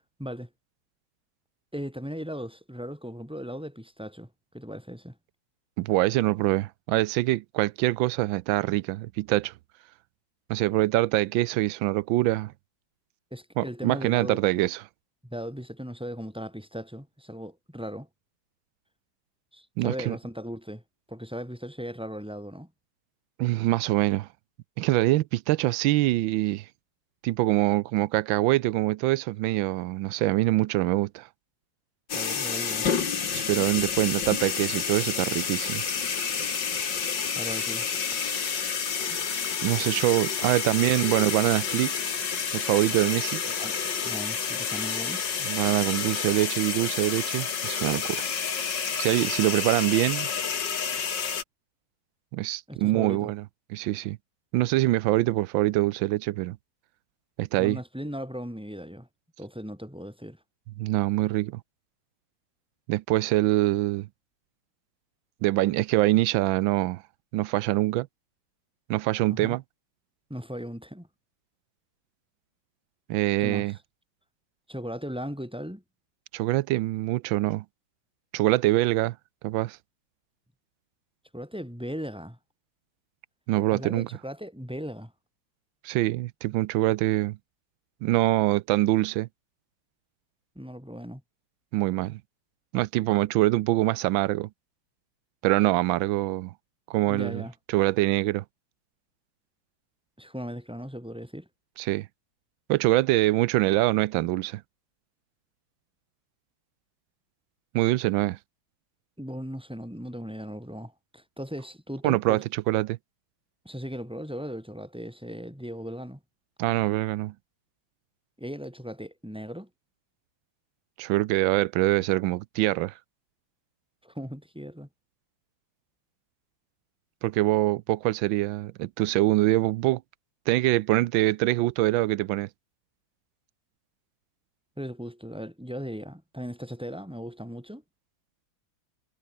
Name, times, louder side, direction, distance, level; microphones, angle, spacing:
voice 1, 0.2-0.5 1.7-4.3 4.5-5.2 13.3-14.4 15.2-18.1 19.5-20.8 21.1-22.7 32.1-32.9 37.4-37.9 43.6-43.7 44.0-45.3 52.7-53.3 57.6-59.1 59.4-60.4 69.2-69.6 70.3-71.1 73.4-73.8 74.7-75.8 81.3-82.4 83.5-85.1 90.6-91.2 97.1-97.5 100.2-101.5 109.2-112.4 113.7-116.2 118.4-119.7 124.0-124.9 134.8-137.8, equal, ahead, 7.1 m, -37 dB
voice 2, 5.8-9.5 10.5-12.5 13.6-14.8 19.8-20.2 23.4-24.3 24.8-26.6 27.2-31.3 33.3-35.8 39.6-41.9 42.5-43.4 45.4-48.3 49.0-50.3 52.3-53.4 53.7-54.2 54.5-56.6 57.4-57.8 60.8-61.6 62.9-64.1 65.4-67.0 67.3-68.1 68.9-69.6 73.1-73.7 76.3-77.6 78.3-79.1 79.4-79.8 83.5-84.1 85.8-87.4 88.0-89.3 91.7-92.2 92.7-94.5 95.4-96.5 96.9-97.4 97.7-98.4 101.8-102.1 102.7-104.6 107.7-108.4 112.0-113.0 116.6-117.3 121.0-122.9 127.2-130.0 130.5-132.5, right 17 dB, 80° right, 1.3 m, -24 dB
sound 1, 32.1-51.4, left 6 dB, 60° left, 2.6 m, -29 dB
omnidirectional pair, 2.1 m